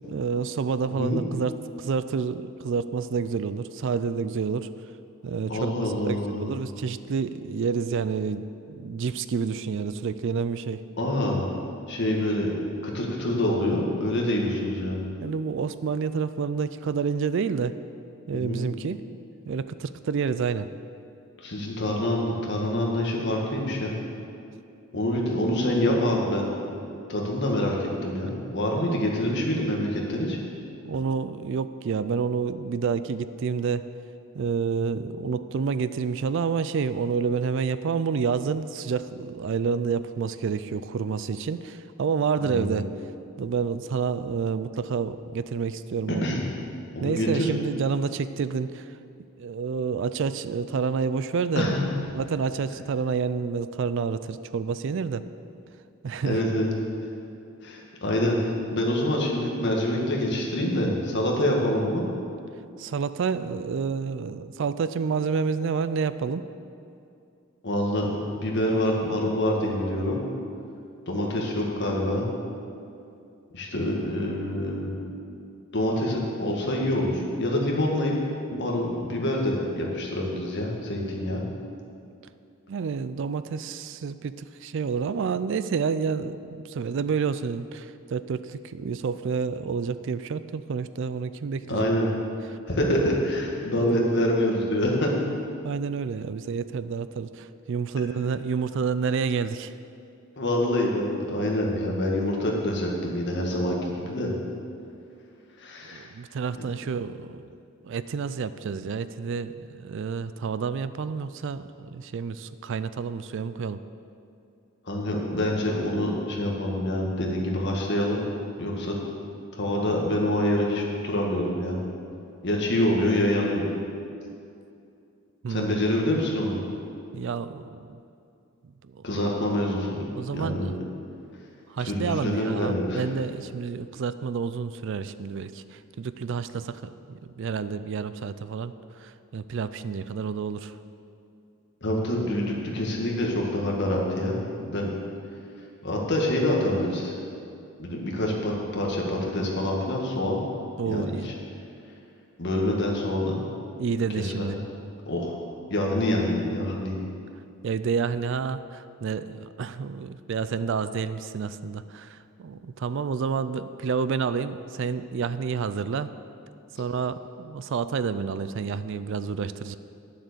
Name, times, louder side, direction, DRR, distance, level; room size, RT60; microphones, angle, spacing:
voice 1, 0.1-4.7 5.2-10.8 15.2-17.7 18.3-19.0 19.5-20.7 24.9-25.1 28.7-29.0 30.8-33.9 34.3-42.9 43.4-46.4 47.0-48.9 49.4-51.7 52.1-55.2 56.0-56.4 62.8-66.4 82.7-91.8 93.8-94.0 95.6-99.7 105.8-107.4 107.8-113.8 125.4-125.8 127.1-128.0 128.8-129.0 130.2-130.7 131.7-138.7 139.0-140.7 150.8-151.3 153.8-154.5 157.6-166.1 166.8-169.8, right 5 dB, 60° right, 13 dB, 0.4 m, -29 dB
voice 2, 0.9-1.2 5.5-6.6 11.0-11.4 11.9-12.5 12.8-15.1 18.3-18.6 21.4-24.0 24.9-26.5 27.1-30.4 42.4-42.8 46.2-46.4 47.0-47.5 51.6-51.8 56.2-56.7 57.6-62.0 67.6-70.2 71.1-72.3 73.5-74.9 75.7-78.1 78.5-81.4 91.7-92.1 92.7-95.1 100.4-104.3 105.6-106.1 114.8-118.2 118.6-118.9 119.5-121.8 122.4-123.7 125.5-126.6 129.0-130.0 130.3-130.8 131.8-133.0 141.8-144.4 144.6-144.9 145.8-147.1 147.8-150.5 150.8-151.4 152.4-153.4 154.2-154.6 155.1-155.4 155.7-157.0, left 1 dB, 55° left, -1 dB, 1.8 m, -26 dB
9.7 x 7.4 x 6.8 m, 2.5 s
head